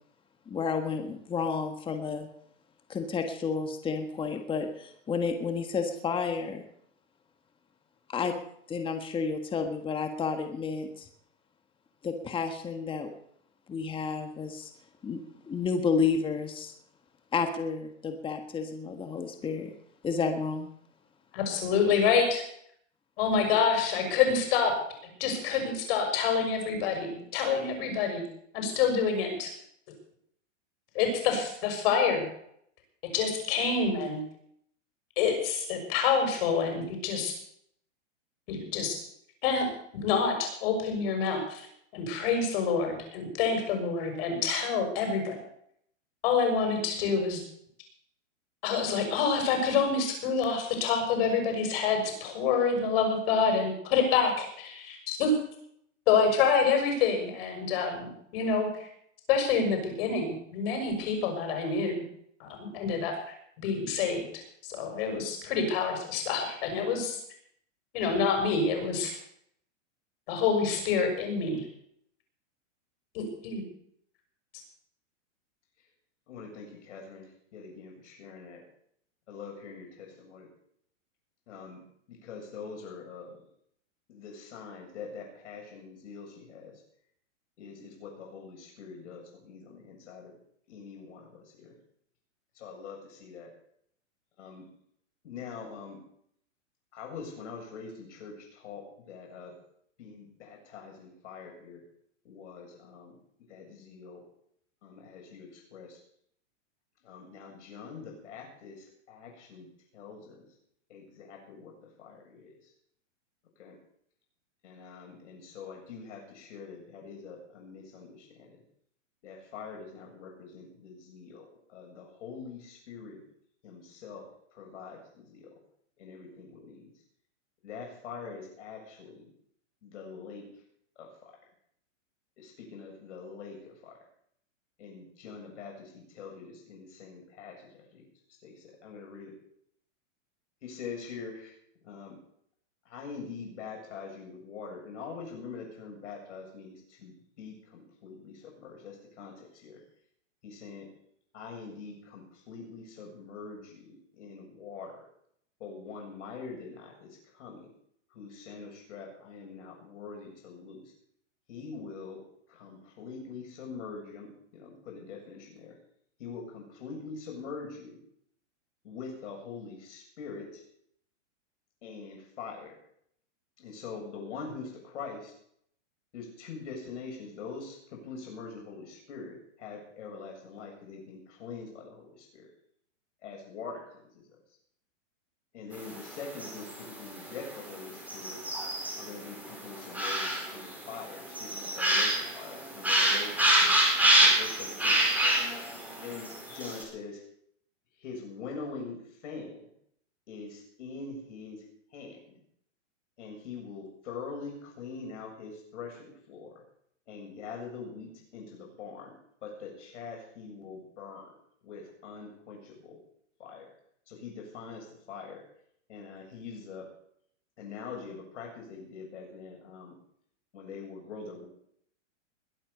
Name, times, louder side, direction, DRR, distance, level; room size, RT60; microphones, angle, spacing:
voice 1, 0.5-2.3 2.9-6.6 8.1-8.3 8.7-11.1 12.0-13.1 13.7-14.7 15.0-15.2 15.4-16.7 17.3-19.7 20.0-20.7, left 5 dB, 15° left, 6 dB, 1.6 m, -31 dB
voice 2, 21.3-22.4 23.2-24.7 25.2-28.2 28.5-29.5 30.9-32.3 33.1-34.2 35.2-37.3 38.5-39.0 39.4-39.7 40.0-41.7 41.9-45.4 46.2-47.4 48.6-55.3 56.1-58.9 59.3-62.0 62.4-63.1 63.6-64.2 64.6-67.2 67.9-69.2 70.3-71.6 73.1-73.6, left 5 dB, 50° left, 4 dB, 6.5 m, -27 dB
voice 3, 76.3-78.6 79.3-80.5 81.5-81.8 82.1-83.4 84.1-86.7 87.6-90.4 90.7-91.7 92.5-93.5 94.4-94.7 95.2-96.0 96.9-99.6 100.0-101.8 102.2-103.1 103.5-104.2 104.8-106.0 107.0-109.7 109.9-110.5 110.9-112.7 113.6-113.8 114.6-118.6 119.2-123.2 123.6-125.5 126.0-126.9 127.6-129.3 129.8-130.5 131.0-131.3 132.4-134.0 134.8-138.1 138.4-139.4 140.6-141.6 141.8-142.2 142.8-149.8 150.4-150.9 151.3-155.1 155.6-157.7 158.1-160.9 161.5-162.2 162.5-165.8 166.2-168.0 168.8-170.6 171.8-172.7 173.6-175.3 176.1-182.5 183.2-184.4 185.5-188.4 189.0-195.1 196.0-197.2 198.0-199.7 200.3-201.6 201.9-202.3 203.2-206.6 207.1-209.1 209.4-211.4 211.6-213.0 213.4-213.7 214.1-215.4 215.9-216.9 217.6-219.9 220.5-221.5, left 5 dB, 65° left, 0 dB, 7.6 m, -44 dB
sound 1, 185.7-196.8, right 1 dB, 5° right, 4.2 m, -27 dB
21.5 x 8.3 x 6.8 m, 0.68 s
hypercardioid pair, 140°, 38 cm